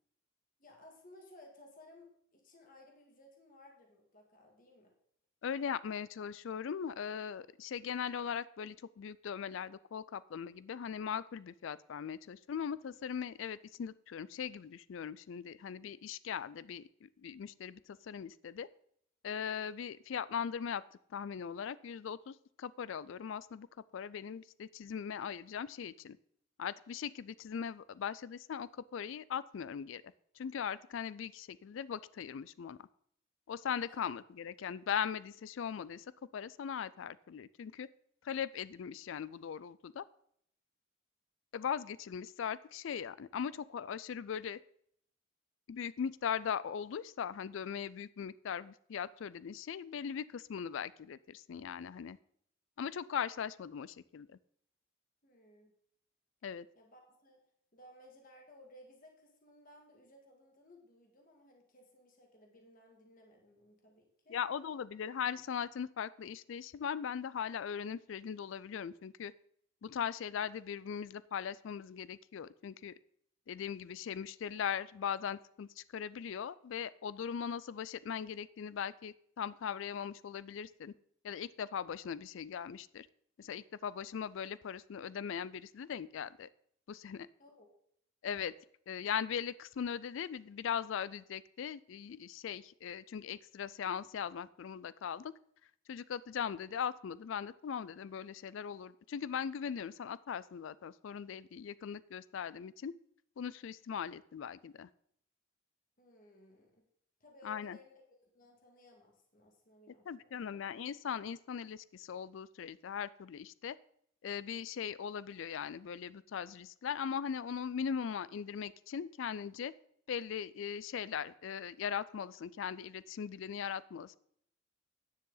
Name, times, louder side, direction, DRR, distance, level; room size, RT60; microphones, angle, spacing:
voice 1, 0.6-4.9 33.9-34.1 55.2-55.7 56.8-57.4 57.7-64.4 87.4-87.7 106.0-106.8 107.2-110.6, left 1 dB, 40° left, 1 dB, 1.9 m, -59 dB
voice 2, 5.4-18.7 19.2-20.8 21.1-23.7 23.9-26.2 26.6-30.0 30.4-32.9 33.5-37.9 38.2-40.0 41.5-44.6 45.7-52.2 52.8-54.4 56.4-56.7 64.3-69.3 69.8-72.9 73.5-80.9 81.2-83.1 83.4-86.5 86.9-87.3 88.2-88.5 88.9-95.3 95.9-102.9 103.4-104.9 107.4-107.8 110.1-113.8 114.2-119.7 120.1-124.2, left 7 dB, 65° left, 18 dB, 0.3 m, -39 dB
10.5 x 9.5 x 3.9 m, 0.68 s
head